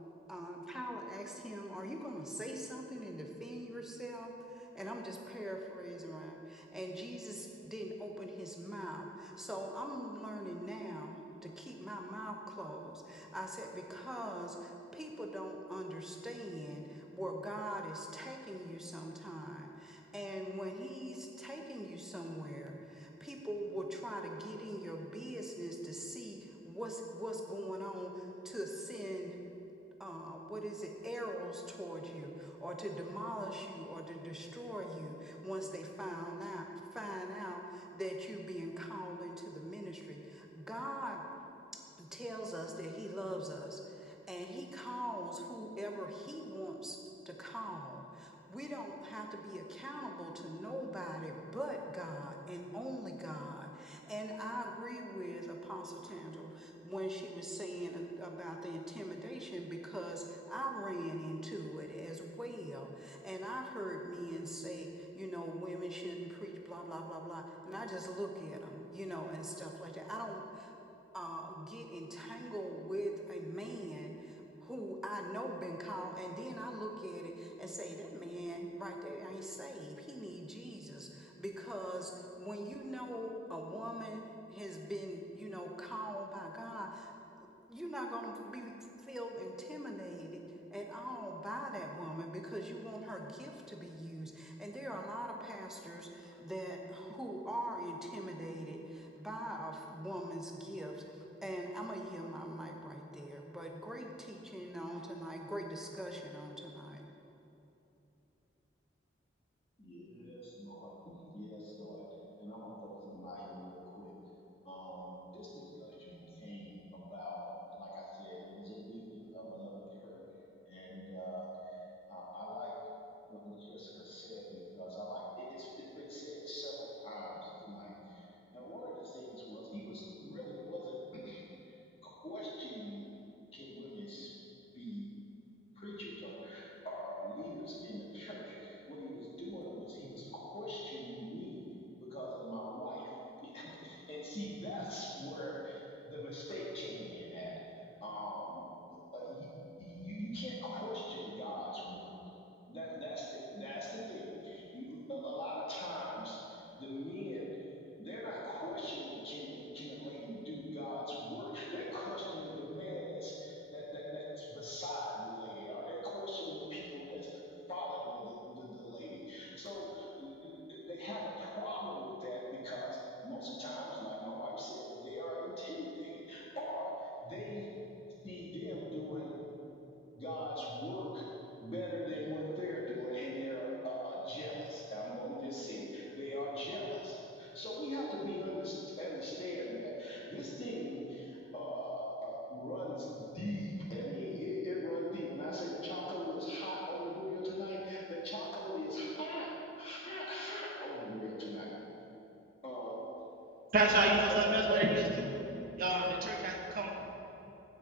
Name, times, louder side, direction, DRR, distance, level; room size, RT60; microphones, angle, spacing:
voice 1, 0.3-29.4 30.0-41.2 42.0-47.0 47.3-70.7 71.1-84.2 84.5-87.1 87.4-88.7 89.0-107.0, equal, 5° right, 0 dB, 0.8 m, -43 dB
voice 2, 109.8-112.0 112.4-114.1 114.6-120.2 120.7-121.8 122.1-122.7 123.3-131.7 132.0-133.0 133.5-134.3 134.7-135.0 135.7-141.6 142.0-148.6 149.1-149.5 149.8-152.1 152.7-167.4 167.7-177.7 178.2-179.4 180.1-181.2 181.6-199.5 199.8-201.7 202.6-203.0 203.8-204.1, equal, 30° left, -5 dB, 1.6 m, -42 dB
voice 3, 203.7-205.3 205.8-207.1, right 2 dB, 50° right, 0 dB, 1.1 m, -29 dB
7.7 x 6.3 x 8.0 m, 2.9 s
head